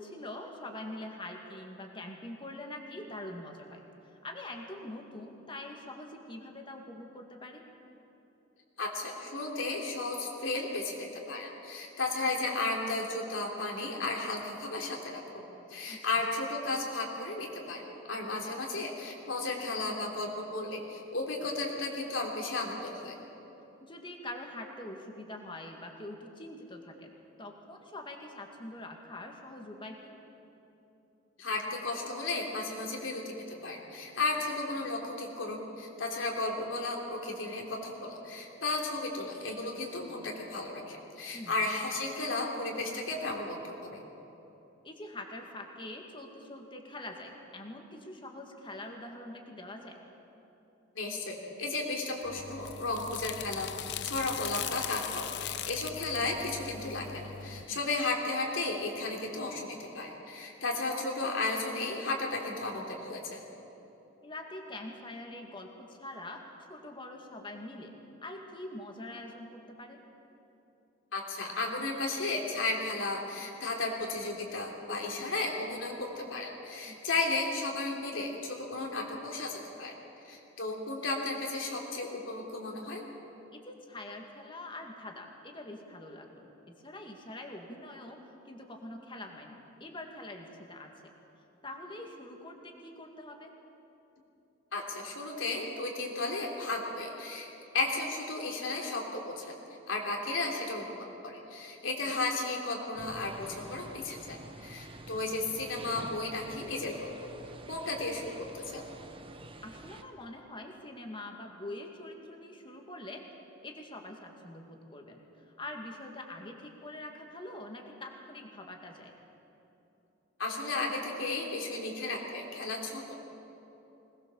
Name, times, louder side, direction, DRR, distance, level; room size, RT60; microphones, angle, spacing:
voice 1, 0.0-3.8 4.1-7.7 15.9-16.0 23.8-27.1 27.4-30.1 41.3-41.7 44.8-50.0 57.7-57.9 64.2-66.4 66.7-67.9 68.2-70.0 76.9-77.0 83.5-88.2 88.5-91.1 91.6-93.5 102.0-102.2 109.6-113.2 113.6-115.2 115.5-119.2, left 1 dB, 25° left, 2 dB, 2.1 m, -44 dB
voice 2, 8.8-23.2 31.4-44.0 50.9-63.4 71.1-79.9 80.2-83.0 94.7-99.5 99.9-100.9 101.2-107.1 107.7-108.8 120.4-123.1, left 2 dB, 80° left, 0 dB, 3.3 m, -34 dB
sound 1, 52.2-57.7, left 10 dB, 60° left, 0.6 m, -39 dB
sound 2, 102.9-110.0, right 2 dB, 25° right, 1.0 m, -48 dB
21.5 x 19.0 x 7.1 m, 3.0 s
head